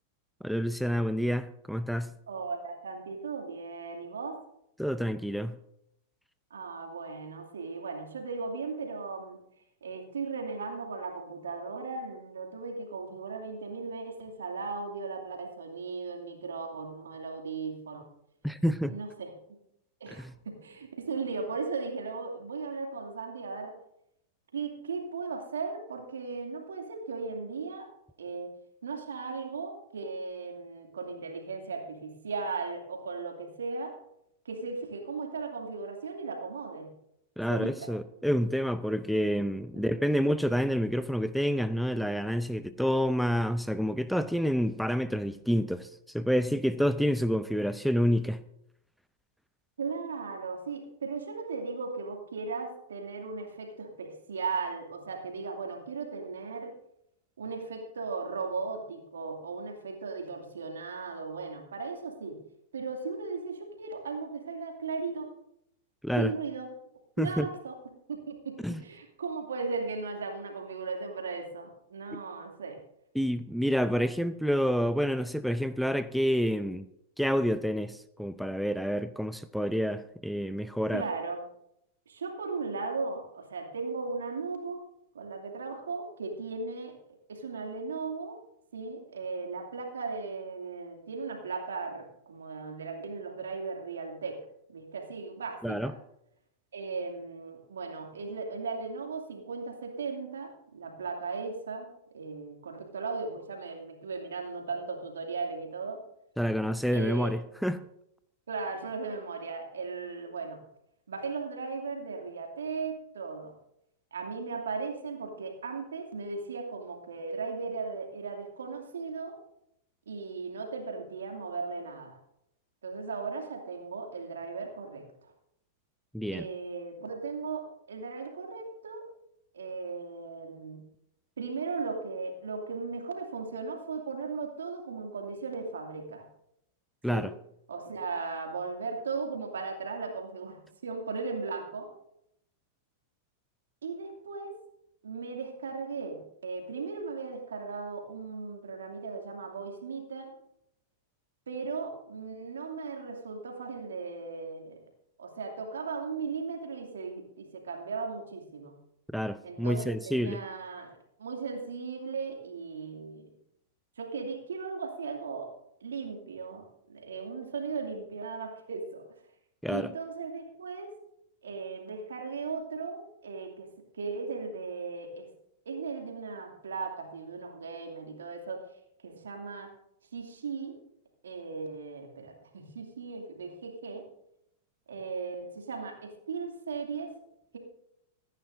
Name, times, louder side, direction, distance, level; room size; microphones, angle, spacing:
voice 1, 0.4-2.1 4.8-5.6 18.4-18.9 20.1-20.3 37.4-48.4 66.0-66.3 67.2-67.5 68.6-68.8 72.1-72.2 73.1-76.9 77.2-81.0 95.6-95.9 106.4-107.8 126.1-126.5 137.0-137.3 159.1-160.4 169.6-169.9, equal, ahead, 0.5 m, -28 dB
voice 2, 2.3-4.4 6.5-9.4 9.8-18.1 18.9-19.3 20.0-23.7 24.5-27.9 28.2-28.5 28.8-33.9 34.4-36.9 37.5-37.9 49.8-56.7 57.4-62.4 62.7-65.3 66.2-66.7 67.2-67.7 68.1-72.8 80.9-81.4 82.1-84.8 85.1-86.9 87.3-88.4 88.7-94.4 94.7-96.0 96.7-101.9 102.1-106.0 106.9-107.5 108.5-110.6 111.1-113.5 114.1-119.4 120.1-122.2 122.8-125.3 126.3-129.0 129.5-130.8 131.4-136.3 137.1-137.3 137.7-141.9 143.8-144.5 145.0-150.3 151.5-154.8 155.2-158.8 159.4-163.3 164.0-165.5 165.8-169.0 169.7-170.9 171.4-173.7 173.9-175.3 175.7-178.6 179.0-179.7 180.1-180.8 181.2-184.1 184.9-187.1, right 4 dB, 75° right, 2.5 m, -37 dB
24.5 x 10.5 x 2.6 m
figure-of-eight pair, 95°, 0 cm